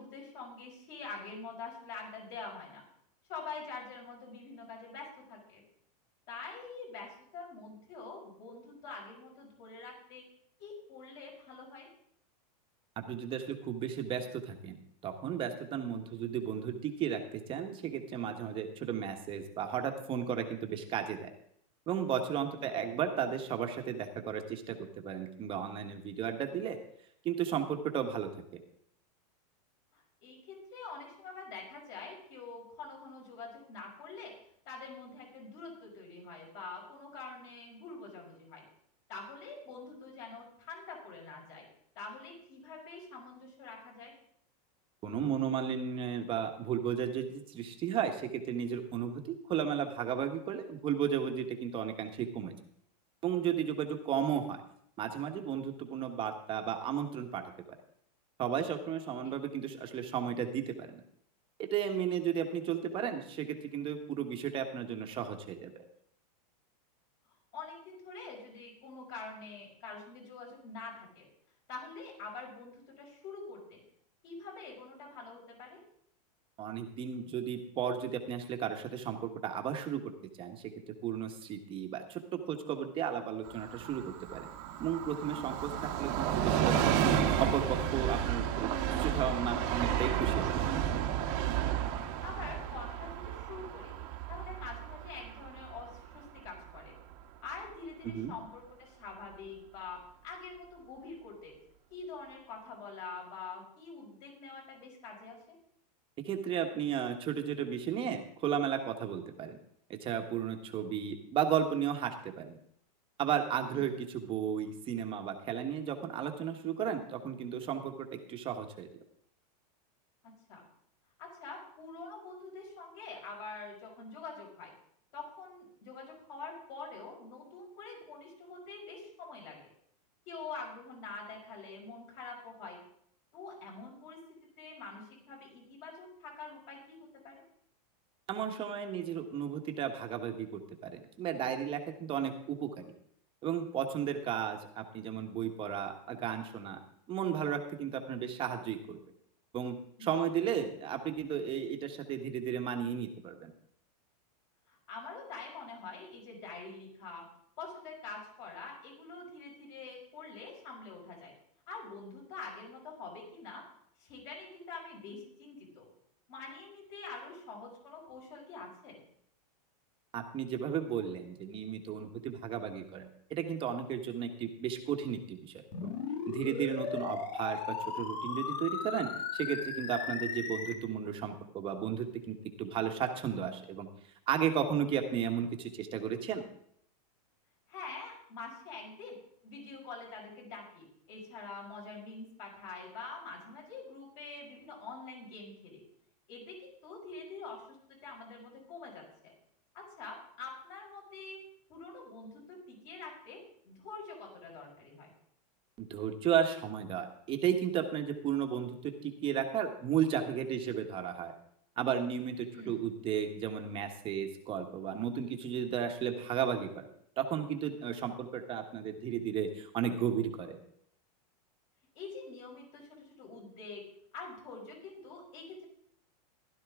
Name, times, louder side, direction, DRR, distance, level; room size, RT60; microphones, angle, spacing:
voice 1, 0.0-2.8 3.3-5.6 6.3-10.2 10.6-11.9 22.6-22.7 29.9-34.3 34.7-38.6 39.1-41.7 42.0-44.1 59.2-59.4 67.5-71.3 71.7-73.8 74.2-75.8 85.7-85.9 90.5-90.8 92.2-93.9 94.3-96.9 97.4-101.6 101.9-105.6 113.7-113.9 120.2-120.7 121.2-124.7 125.1-129.7 130.3-132.8 133.3-134.2 134.6-137.4 150.0-150.3 154.7-157.3 157.6-161.3 161.7-163.6 164.0-165.9 166.3-169.1 187.7-189.2 189.4-195.8 196.3-199.3 199.7-201.4 201.7-205.1 212.5-212.8 221.9-223.8 224.1-225.7, left 4 dB, 45° left, -1 dB, 5.6 m, -46 dB
voice 2, 13.0-21.3 21.9-24.8 25.0-26.8 27.2-28.6 45.0-49.2 49.5-52.5 53.2-54.6 55.0-57.4 57.7-57.8 58.4-61.0 61.6-65.8 76.6-80.0 80.4-80.7 81.0-84.5 84.8-85.7 86.0-87.1 87.4-88.7 89.0-90.5 98.0-98.3 106.2-109.6 109.9-112.6 113.2-118.9 138.3-142.8 143.4-146.8 147.1-149.0 149.5-153.5 170.1-175.5 175.8-175.9 176.3-183.9 184.3-186.4 205.8-211.3 211.8-216.9 217.2-220.6, right 8 dB, 25° right, 5 dB, 1.3 m, -34 dB
Train, 83.5-96.8 97.1-97.2, right 10 dB, 40° right, 1.2 m, -32 dB
charging machine, 175.7-180.7, left 6 dB, 75° left, 1.9 m, -36 dB
15.5 x 12.0 x 3.7 m, 0.67 s
supercardioid pair, 150°, 21 cm